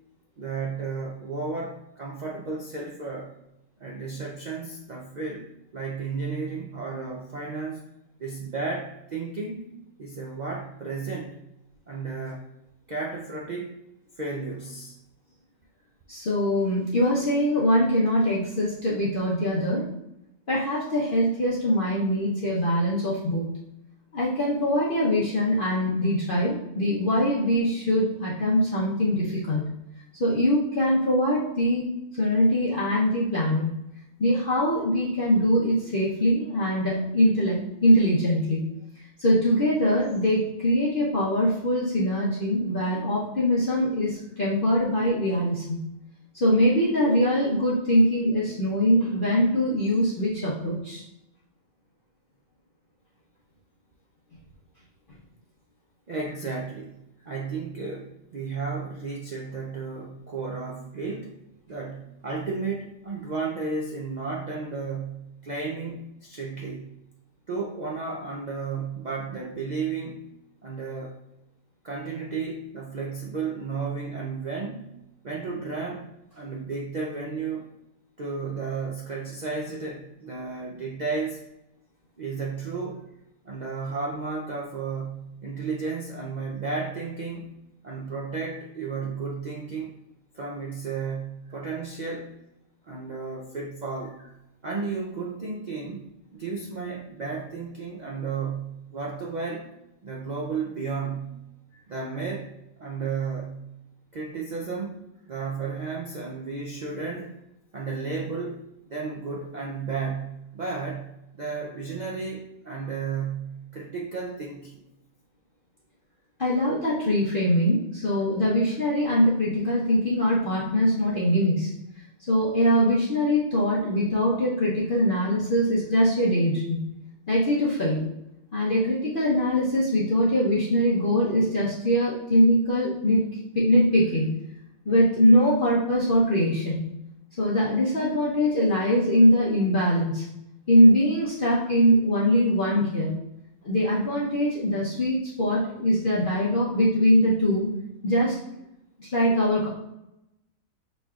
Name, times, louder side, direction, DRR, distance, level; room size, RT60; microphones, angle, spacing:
voice 1, 0.4-3.3 3.8-7.9 8.2-9.7 10.0-11.4 11.9-12.4 12.9-13.8 14.2-15.0 56.1-57.0 57.2-61.3 61.7-66.9 67.5-70.3 70.6-71.2 71.8-74.9 75.2-76.1 76.4-77.7 78.2-81.4 82.2-83.0 83.4-87.5 87.8-90.0 90.3-92.3 92.9-94.2 94.6-99.7 100.0-101.4 101.9-102.5 102.8-103.6 104.1-105.0 105.3-107.3 107.7-114.8, right 4 dB, 70° right, -2 dB, 0.4 m, -33 dB
voice 2, 16.1-19.9 20.5-23.5 24.1-29.6 30.2-31.9 32.2-33.7 34.2-38.6 39.2-45.8 46.3-51.0 116.4-121.7 122.3-126.8 127.3-128.0 128.5-133.3 133.5-134.3 134.9-136.8 137.4-140.2 140.7-143.1 143.6-147.7 148.0-148.4 149.0-149.7, equal, 40° left, -7 dB, 1.0 m, -22 dB
6.0 x 3.3 x 2.4 m, 0.86 s
omnidirectional pair, 1.5 m